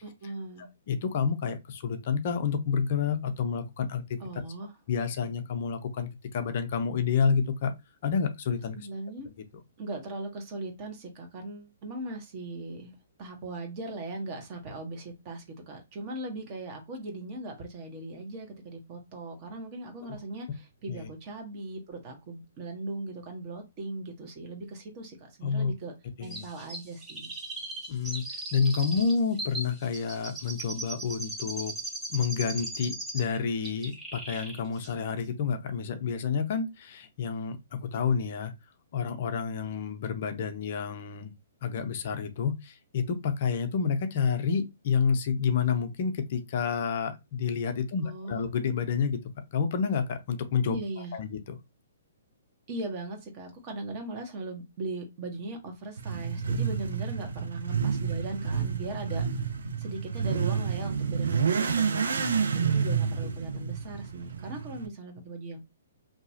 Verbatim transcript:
Mhm. Itu kamu kayak kesulitan kah untuk bergerak atau melakukan aktivitas Oh. biasanya kamu lakukan ketika badan kamu ideal gitu, Kak? Ada nggak kesulitan-kesulitan Sebenarnya begitu? nggak terlalu kesulitan sih, Kak, karena memang masih tahap wajar lah ya, nggak sampai obesitas gitu, Kak. Cuman lebih kayak aku jadinya nggak percaya diri aja ketika difoto, karena mungkin aku Oh, ngerasanya pipi oke. aku chubby, perut aku melendung gitu kan, bloating gitu sih, lebih ke situ sih, Kak, sebenarnya lebih ke Oke deh. mental aja sih. Mmm, dan kamu pernah kayak mencoba untuk mengganti dari pakaian kamu sehari-hari gitu nggak, Kak? Misa biasanya kan yang aku tahu nih ya, orang-orang yang berbadan yang agak besar itu, itu pakaiannya tuh mereka cari yang segimana mungkin ketika dilihat itu nggak terlalu Oh, gede badannya gitu, Kak. Kamu pernah nggak, Kak, untuk iya mencoba iya. kayak gitu? Iya banget sih, Kak, aku kadang-kadang malah selalu beli bajunya yang oversize, jadi bener-bener nggak pernah ngepas di badan kan, biar ada sedikitnya ada ruang lah ya untuk badan aku kelihatan rapi, tapi juga nggak terlalu kelihatan besar sih. Karena kalau misalnya pakai baju yang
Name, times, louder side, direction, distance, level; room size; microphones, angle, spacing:
voice 1, 0.0-0.7 4.2-4.7 8.7-9.3 9.8-12.9 13.2-25.9 26.2-27.3 48.0-48.4 50.7-51.2 52.7-59.5 59.8-65.6, right 2 dB, 35° right, 1.0 m, -39 dB
voice 2, 0.6-4.2 4.9-7.7 8.0-8.8 20.9-21.1 25.4-25.7 26.2-26.5 27.9-31.7 32.1-38.5 38.9-41.3 41.6-49.2 49.5-50.8 51.1-51.6, left 6 dB, 50° left, 0.5 m, -29 dB
Chirp tweet, 26.3-33.4 33.6-34.6 34.8-34.9, right 2 dB, 5° right, 1.2 m, -38 dB
Motorcycle / Accelerating revving vroom, 56.0-64.9, right 6 dB, 70° right, 0.5 m, -29 dB
2.8 x 2.3 x 2.7 m
figure-of-eight pair, 125°, 0 cm